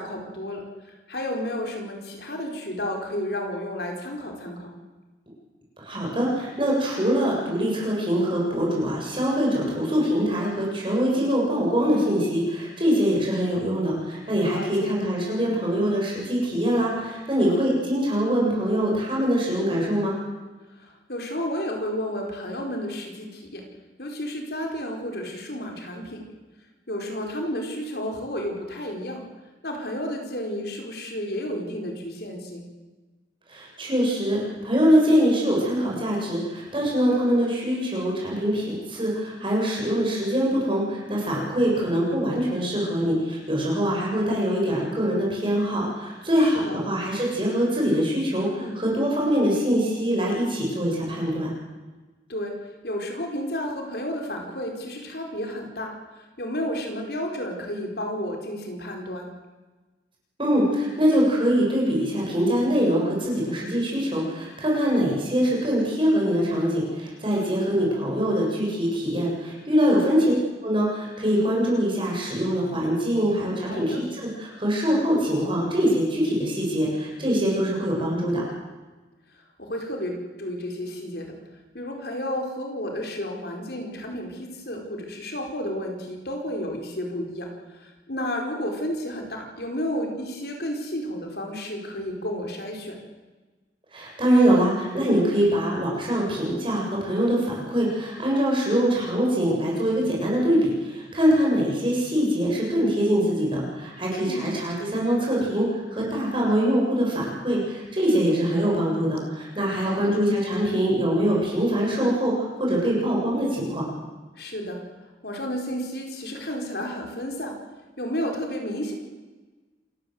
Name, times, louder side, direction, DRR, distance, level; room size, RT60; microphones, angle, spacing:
voice 1, 0.0-4.7 9.6-9.8 14.5-15.0 17.4-17.5 20.8-23.7 24.0-26.2 26.9-29.2 29.6-32.6 46.4-46.9 48.6-48.8 52.3-52.5 52.8-59.3 70.0-70.2 73.6-74.0 79.6-81.3 81.7-93.0 104.2-104.5 109.8-110.1 114.4-114.8 115.2-117.5 118.0-118.9, equal, 60° left, 2 dB, 4.6 m, -32 dB
voice 2, 5.8-20.2 33.5-51.5 60.4-70.3 70.6-78.4 93.9-113.9, equal, 30° right, -3 dB, 8.0 m, -23 dB
28.0 x 16.0 x 8.0 m, 1.2 s
head